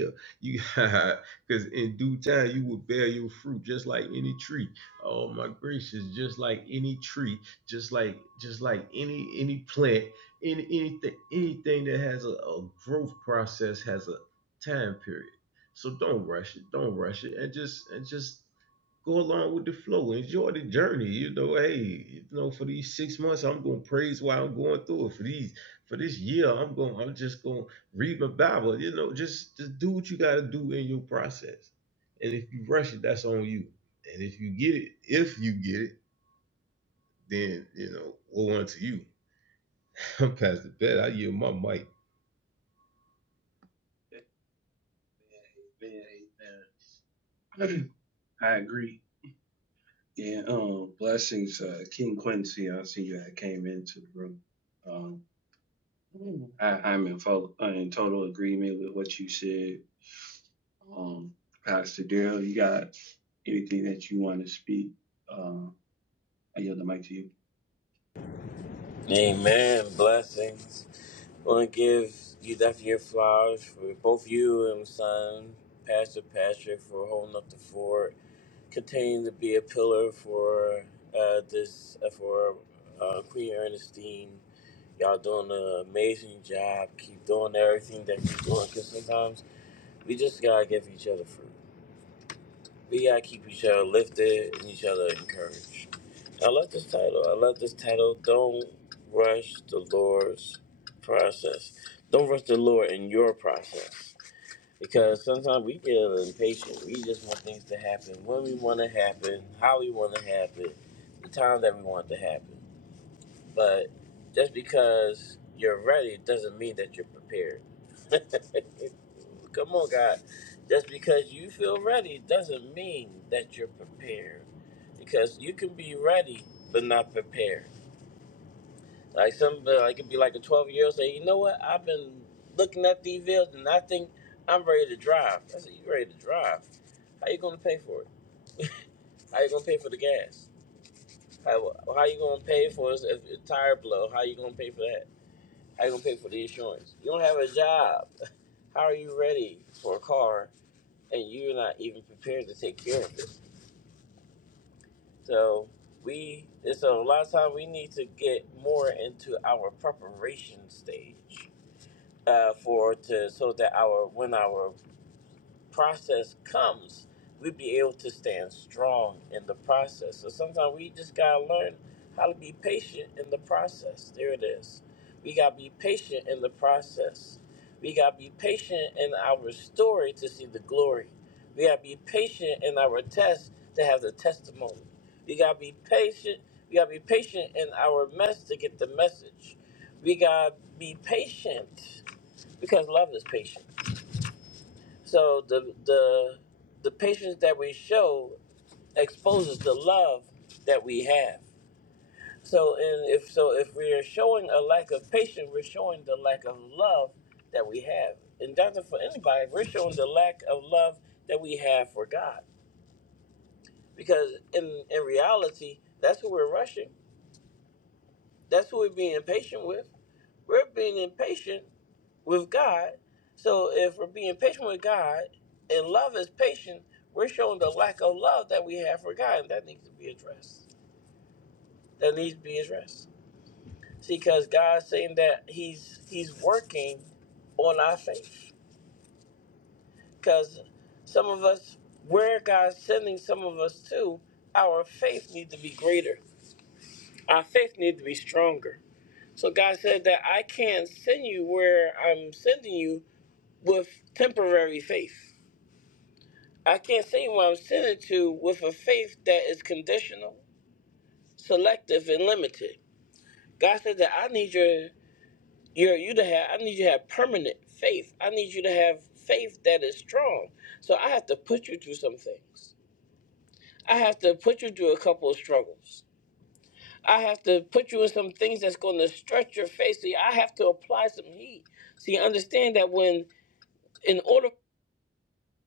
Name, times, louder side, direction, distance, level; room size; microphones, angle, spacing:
voice 1, 0.0-14.2 14.6-15.3 15.8-18.3 19.0-31.6 32.2-33.7 34.0-35.9 37.3-39.0 40.0-41.9, right 4 dB, 85° right, 0.6 m, -30 dB
voice 2, 45.8-46.6 47.5-47.8 48.4-48.9 50.2-54.3 54.8-55.2 56.1-59.8 60.0-60.4 60.9-61.3 61.6-63.1 63.4-64.9 65.3-65.7 66.5-67.3, right 2 dB, 55° right, 1.1 m, -31 dB
voice 3, 68.2-75.5 75.9-77.4 77.7-78.1 78.7-80.8 81.1-82.6 83.0-84.4 85.0-89.4 89.7-89.8 90.1-91.8 92.9-98.7 99.1-100.6 101.0-104.1 104.5-104.6 104.9-110.7 111.3-112.8 113.4-113.9 114.3-117.0 117.3-117.6 118.1-118.9 119.3-123.7 124.0-124.6 124.9-127.7 128.0-128.1 128.4-128.5 129.1-132.2 132.5-134.1 134.5-136.6 137.2-138.0 138.6-138.8 139.3-140.3 141.4-145.0 145.8-148.3 148.7-149.6 149.8-150.5 151.1-153.3 155.3-155.7 156.0-160.6 160.9-161.5 162.3-164.7 165.7-167.0 167.4-171.8 172.2-174.8 175.2-177.4 177.8-181.1 181.6-183.4 183.8-184.8 185.3-186.4 186.7-189.5 190.0-192.1 192.6-196.4 196.8-198.4 199.0-200.2 200.7-201.4 202.2-207.1 207.5-208.1 208.4-210.9 211.3-212.4 214.1-215.7 216.0-216.9 218.5-219.8 220.5-221.6 222.3-223.0 223.4-225.3 225.7-226.8 227.2-229.7 230.0-230.4 232.0-233.0 234.0-237.0 237.6-238.3 240.2-240.6 241.1-241.7 242.0-244.2 244.5-246.2 246.8-248.8 249.4-253.0 253.6-253.9 254.2-255.2 256.7-260.3 261.4-262.7 263.6-264.9 265.8-267.5 267.8-269.0 269.3-272.4 273.9-275.7 276.8-281.6 282.0-283.2 284.0-284.5, left 6 dB, 50° left, 0.3 m, -26 dB
8.0 x 5.3 x 2.9 m
head